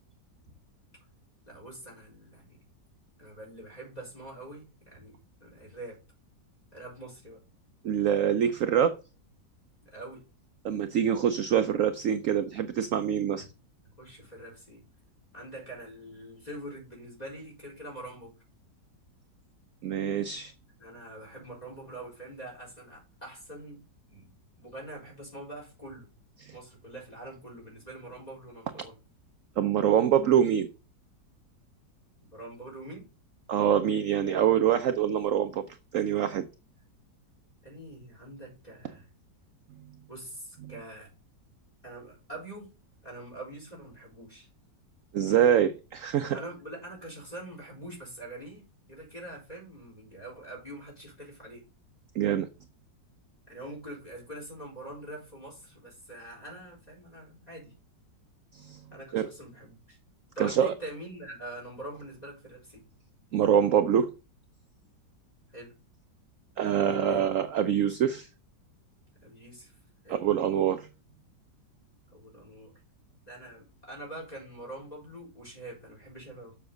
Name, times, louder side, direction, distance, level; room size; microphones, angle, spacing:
voice 1, 1.4-2.6 3.2-6.0 6.7-7.4 9.8-10.2 14.0-14.8 15.3-18.4 20.8-23.8 24.1-24.3 24.6-26.1 26.5-29.0 32.3-33.1 37.6-39.1 40.1-41.1 41.8-42.7 43.0-44.5 46.3-51.7 53.5-57.8 58.9-60.0 60.3-62.8 65.5-65.7 66.8-67.3 69.2-69.8 70.0-70.2 72.1-72.7 73.3-76.6, right 1 dB, 20° left, 4.4 m, -44 dB
voice 2, 7.8-8.9 10.6-13.4 19.8-20.5 29.6-30.7 33.5-35.6 35.9-36.4 45.1-46.4 52.2-52.5 58.5-58.8 59.1-59.3 60.4-60.7 63.3-64.1 66.6-68.3 70.1-70.9, right 9 dB, 65° right, 0.8 m, -25 dB
7.2 x 7.0 x 3.8 m
omnidirectional pair, 1.9 m